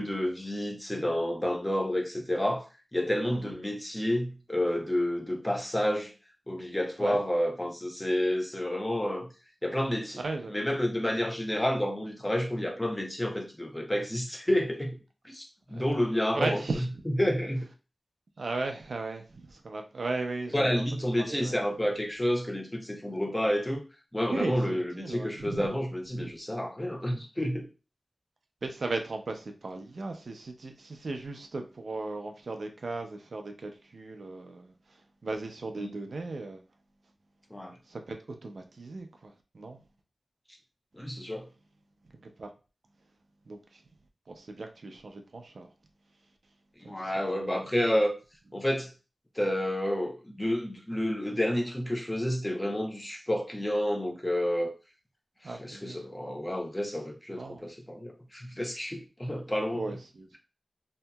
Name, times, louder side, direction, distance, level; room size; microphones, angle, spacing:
voice 1, 0.0-2.7 2.9-6.1 6.5-9.3 9.6-10.2 10.5-15.0 15.2-16.6 17.1-17.7 20.5-23.8 24.1-27.7 35.8-35.9 37.5-37.7 40.9-41.5 46.8-48.1 48.5-48.9 49.4-54.7 55.6-59.8, left 1 dB, 15° left, 0.6 m, -30 dB
voice 2, 10.2-10.7 15.7-15.9 16.3-16.9 18.4-20.8 21.2-21.6 24.3-25.8 26.1-26.3 28.6-34.7 35.2-36.6 37.9-39.8 42.4-42.5 43.5-43.8 44.3-45.7 47.0-47.6 55.4-56.1 57.4-57.7 59.7-60.4, right 3 dB, 75° right, 0.4 m, -37 dB
2.8 x 2.7 x 2.2 m
wide cardioid pair, 90°, 0 cm